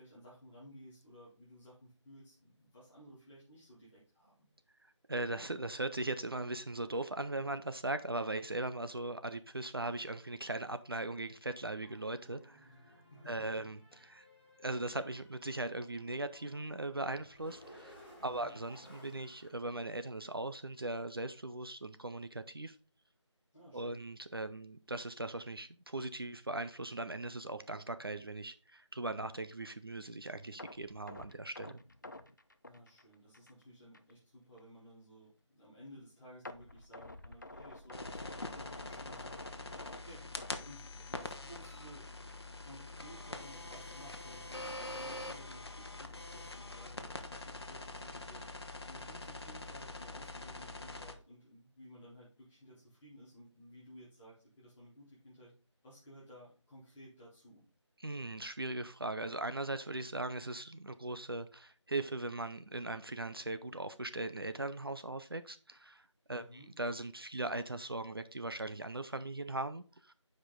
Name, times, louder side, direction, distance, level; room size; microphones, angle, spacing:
voice 1, 0.0-4.5 13.1-13.7 18.2-18.5 23.5-24.0 32.6-42.1 42.6-48.4 48.9-55.5 55.8-57.6 66.3-66.7, equal, 5° left, 0.8 m, -56 dB
voice 2, 5.1-12.7 13.3-13.8 14.1-14.2 14.6-22.8 23.7-31.8 58.0-66.5 66.8-70.1, right 2 dB, 50° right, 0.5 m, -39 dB
sound 1, 11.8-20.5, equal, 20° left, 2.6 m, -59 dB
Abstract Amp Glitch, 30.6-33.6 33.9-34.1 34.6-34.7 36.4-41.4 41.6-41.9 42.3-42.4, left 1 dB, 40° left, 0.5 m, -50 dB
sound 2, 37.9-51.2, left 2 dB, 55° left, 0.9 m, -44 dB
8.3 x 5.1 x 3.8 m
figure-of-eight pair, 165°, 16 cm